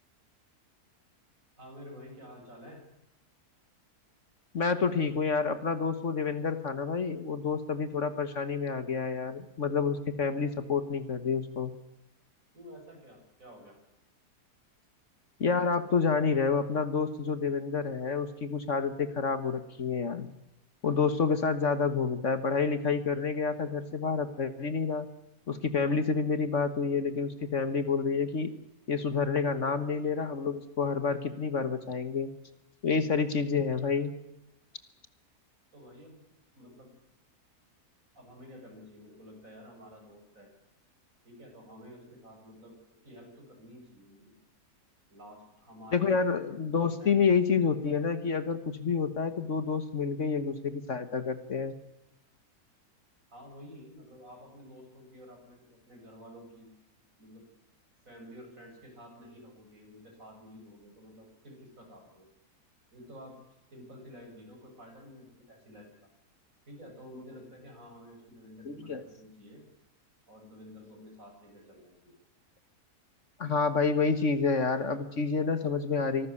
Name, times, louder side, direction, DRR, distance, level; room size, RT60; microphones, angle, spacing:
voice 1, 1.6-2.8 12.5-13.8 35.7-36.2 36.5-36.9 38.1-40.5 41.2-42.8 43.0-44.4 45.1-46.2 47.0-47.2 53.3-56.7 57.2-57.5 58.0-62.3 62.9-63.4 63.7-65.9 66.7-69.7 70.3-72.1, equal, 55° right, 1 dB, 7.9 m, -50 dB
voice 2, 4.5-11.7 15.4-20.3 20.8-25.1 25.5-28.5 28.9-32.3 32.8-34.1 45.9-51.8 68.7-69.0 73.4-76.3, left 5 dB, 50° left, 11 dB, 1.6 m, -29 dB
24.5 x 13.0 x 9.7 m, 0.86 s
omnidirectional pair, 1.7 m